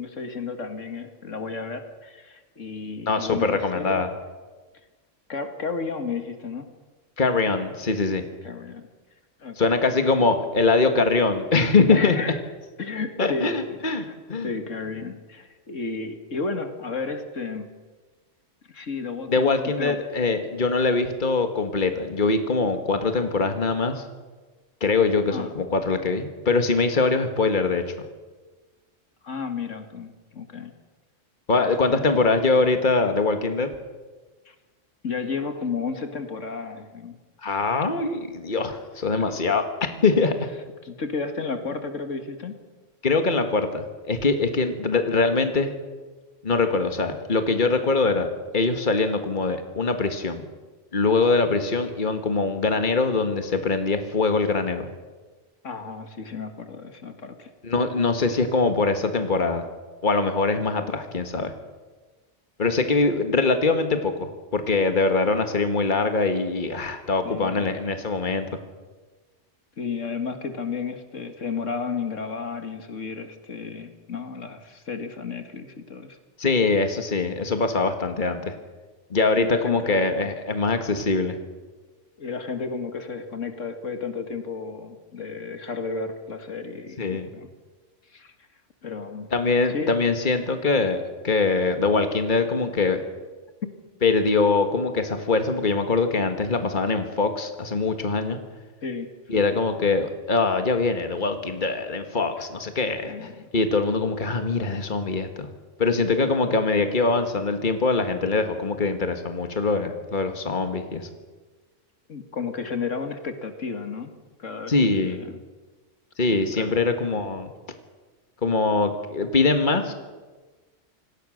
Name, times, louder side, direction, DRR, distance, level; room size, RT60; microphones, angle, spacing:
voice 1, 0.0-4.0 5.3-6.7 8.4-8.8 9.4-9.7 11.9-12.4 12.8-14.1 14.4-17.7 18.7-20.0 25.3-25.5 29.2-30.7 31.5-32.1 34.5-34.6 35.0-37.2 39.1-39.3 40.8-42.6 51.8-51.9 55.6-57.5 67.2-67.7 69.8-76.2 79.4-80.3 82.2-87.5 88.1-88.3 88.8-89.3 89.7-90.0 98.8-99.4 103.1-103.5 112.1-114.1 114.4-115.3 116.3-116.8, left 4 dB, 90° left, 7 dB, 2.3 m, -33 dB
voice 2, 3.1-4.1 7.2-8.2 9.6-12.2 13.2-14.5 19.3-24.0 24.8-27.9 31.5-33.7 37.4-39.6 40.0-40.3 43.0-45.7 46.4-48.3 48.5-50.4 50.9-54.9 57.6-59.7 60.0-61.5 62.6-68.5 76.4-78.5 79.1-81.4 87.0-87.3 89.3-93.0 94.0-98.4 99.3-105.5 105.8-111.1 114.7-115.2 116.2-117.5 118.4-119.9, left 3 dB, 40° left, 7 dB, 1.9 m, -23 dB
27.5 x 18.5 x 6.5 m, 1.3 s
omnidirectional pair, 1.3 m